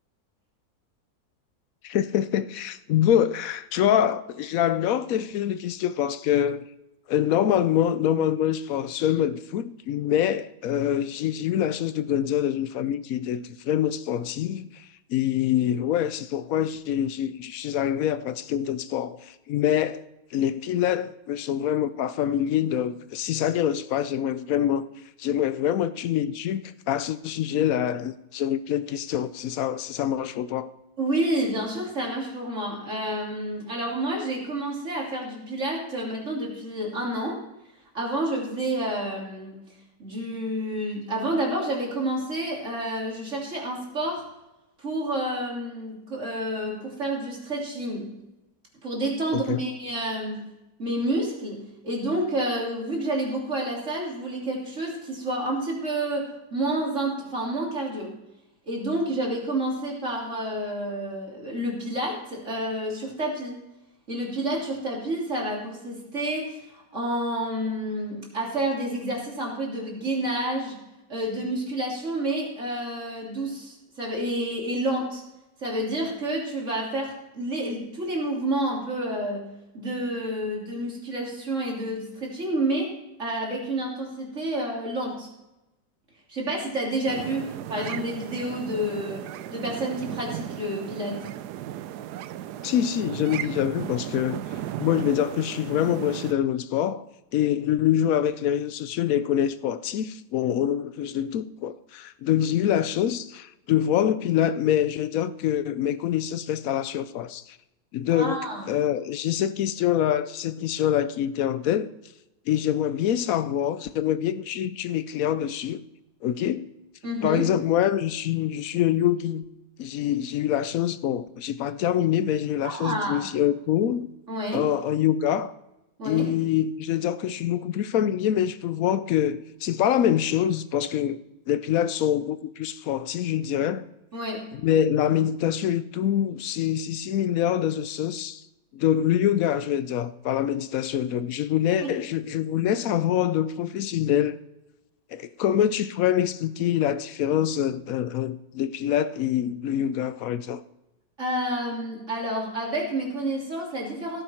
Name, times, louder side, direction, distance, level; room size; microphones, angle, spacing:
voice 1, 1.8-6.7 7.1-20.0 20.3-24.9 25.2-30.7 49.3-49.6 92.6-94.4 94.8-97.1 97.3-107.6 107.9-108.4 108.7-111.9 112.5-115.8 116.2-116.6 117.2-119.4 119.8-124.1 124.5-125.5 126.0-131.2 131.5-133.8 134.5-138.4 138.7-144.4 145.1-150.6, left 10 dB, 70° left, 0.8 m, -25 dB
voice 2, 31.0-37.4 37.9-39.6 40.0-44.2 44.8-48.1 48.8-50.4 50.8-51.6 51.8-58.1 58.7-63.5 64.1-70.8 71.1-75.2 75.6-79.4 79.7-82.9 83.2-85.3 86.3-89.2 89.5-91.2 108.1-108.7 117.0-117.4 122.6-123.3 124.3-124.7 126.0-126.3 134.1-134.4 141.8-141.9 151.2-154.2, right 1 dB, 40° right, 3.5 m, -29 dB
sound 1, 87.1-96.3, right 11 dB, 70° right, 1.1 m, -36 dB
16.5 x 10.0 x 4.5 m
omnidirectional pair, 2.0 m